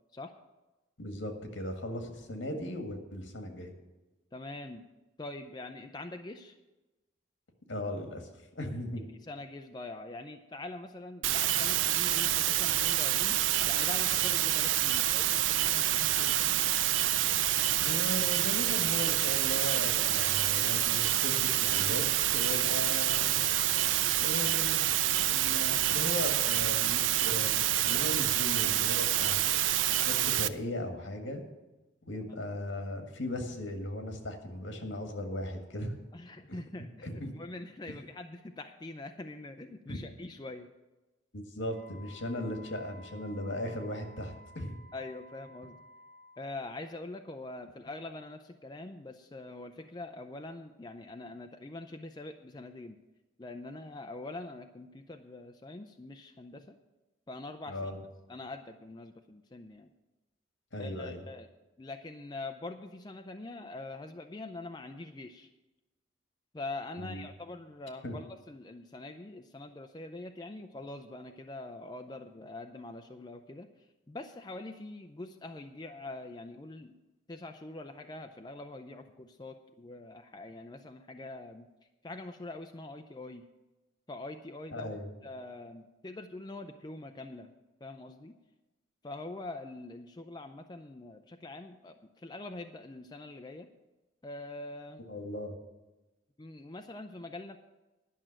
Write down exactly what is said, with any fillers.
صح؟ بالظبط كده، خلص السنة دي والسنة الجاية. تمام. طيب يعني انت عندك جيش؟ اه للأسف. في سنة جيش ضايعة، يعني تعالى مثلا بعد خمس سنين اللي انت في سنتين ضايعين، يعني بعد التخرج بثلاث سنين شايف نفسك مثلا بتعمل ايه؟ جميل هو إن شاء الله يعني شركة تعديلات ويبقى آه، اللي هو آه، مش اللي هو مش جونيور، اللي هو يبقى حتة ترقية أو حاجة، ويبقى في بس اللي هو ناس تحتي، مبقاش أنا أصغر واحد كده. المهم ان احنا يبقى في حد تحتينا يعني ن- نشقيه شوية. بالظبط، مش أنا اللي اتشقى، مش أنا اللي بقى آخر واحد تحت. ايوه فاهم قصدي. آه عايز اقول لك هو في الاغلب انا نفس الكلام، بس آه هو الفكره اولا يعني انا انا تقريبا شبه سابق بسنتين، لان انا اولا انا كمبيوتر ساينس مش هندسه، فانا اربع سنين اه. بس، انا قدك بالمناسبه في السن يعني. ايوه ايوه. آه لكن آه برضو في سنه تانية آه هسبق بيها ان انا ما عنديش جيش، فانا مم. يعتبر هخلص ال- السنه دي السنه الدراسيه ديت يعني، وخلاص بقى انا كده اقدر اقدم على شغل او كده. بس حوالي في جزء هيضيع، يعني قول تسع شهور ولا حاجه في الاغلب هيضيعوا في كورسات وح... يعني مثلا حاجه، في حاجه مشهوره قوي اسمها اي تي اي. فاي تي اي دوت ايوه. آه، تقدر تقول ان هو دبلومه كامله، فاهم قصدي؟ فهو ال- الشغل عامه بشكل عام في الاغلب هيبدا السنه اللي جايه. آه، والله. م- مثلا في مجالنا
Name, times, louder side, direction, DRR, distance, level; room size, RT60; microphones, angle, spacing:
voice 1, 1.0-3.7 7.7-8.3 8.6-9.0 17.8-23.4 24.2-24.8 25.2-27.6 27.8-29.4 30.0-31.4 32.0-35.9 37.0-37.4 39.9-40.0 41.3-44.8 57.7-58.0 60.7-61.2 67.0-67.2 68.0-68.2 84.7-85.1 95.1-95.5, left 1 dB, 75° left, 5 dB, 1.8 m, -37 dB
voice 2, 4.3-4.9 5.2-6.6 9.2-16.5 32.1-32.2 36.1-36.9 37.3-40.7 44.9-45.8 46.4-53.0 53.4-56.8 57.3-57.9 58.3-59.9 60.8-61.5 61.8-65.5 66.5-73.7 74.1-77.0 77.3-81.7 82.0-83.5 84.1-85.0 85.2-87.5 87.8-88.4 89.0-93.7 94.2-95.0 96.4-97.6, left 2 dB, 20° left, 6 dB, 0.4 m, -44 dB
sound 1, 11.2-30.5, right 13 dB, 85° right, 0.4 m, -27 dB
Wind instrument woodwind instrument, 41.7-46.5, left 1 dB, 5° right, 2.9 m, -55 dB
11.0 x 6.2 x 8.8 m, 1.1 s
head